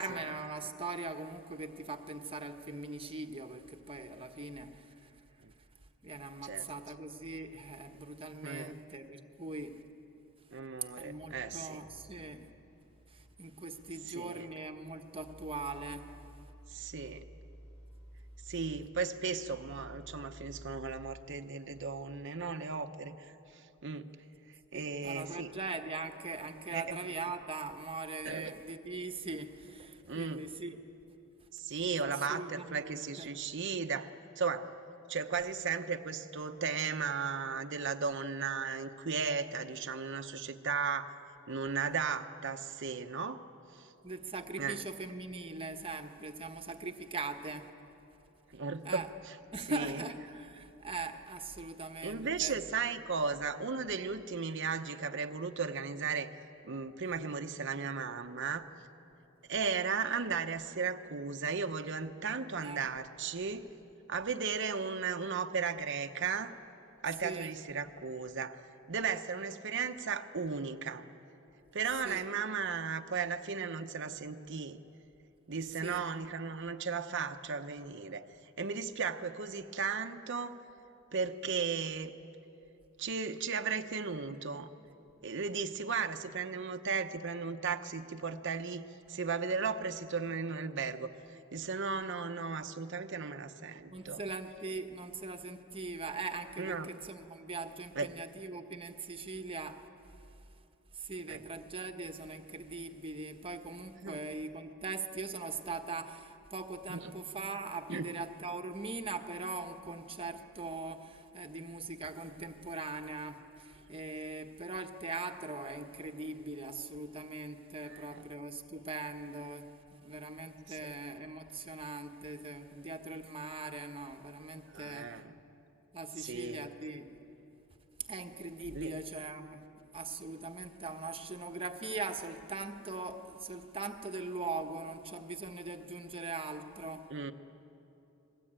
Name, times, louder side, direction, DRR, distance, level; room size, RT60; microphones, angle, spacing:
voice 1, 0.0-5.1 6.0-9.8 11.0-12.5 13.1-16.1 24.7-30.8 32.0-33.3 44.0-47.7 48.8-49.1 49.5-52.5 62.6-62.9 67.2-67.5 72.0-72.2 75.8-76.0 93.9-99.8 100.9-125.2 125.9-127.2 128.0-129.6 129.9-137.1, right 3 dB, 25° right, 6 dB, 1.3 m, -41 dB
voice 2, 8.4-8.7 10.5-11.8 14.1-14.5 16.7-17.2 18.5-24.1 24.7-25.5 26.7-27.1 28.2-28.5 30.1-30.5 31.5-34.7 35.1-41.1 41.5-43.4 43.8-43.9 44.6-44.8 48.5-49.4 49.7-50.0 52.0-56.3 56.6-58.7 59.5-63.7 64.1-66.5 67.0-68.6 68.9-71.0 71.7-74.8 75.5-78.3 78.6-80.6 81.1-82.1 83.0-84.7 85.2-91.1 91.5-94.2 96.6-96.9 97.9-98.1 101.3-101.4 104.0-104.2 106.9-107.1 107.9-108.1 117.9-118.2 120.7-120.9 124.7-125.3 126.2-126.6 128.7-128.9 137.1-137.3, right 5 dB, 60° right, 6 dB, 0.9 m, -36 dB
sound 1, 11.1-22.1, equal, 30° left, 4.4 m, -55 dB
30.0 x 21.0 x 8.9 m, 2.9 s
head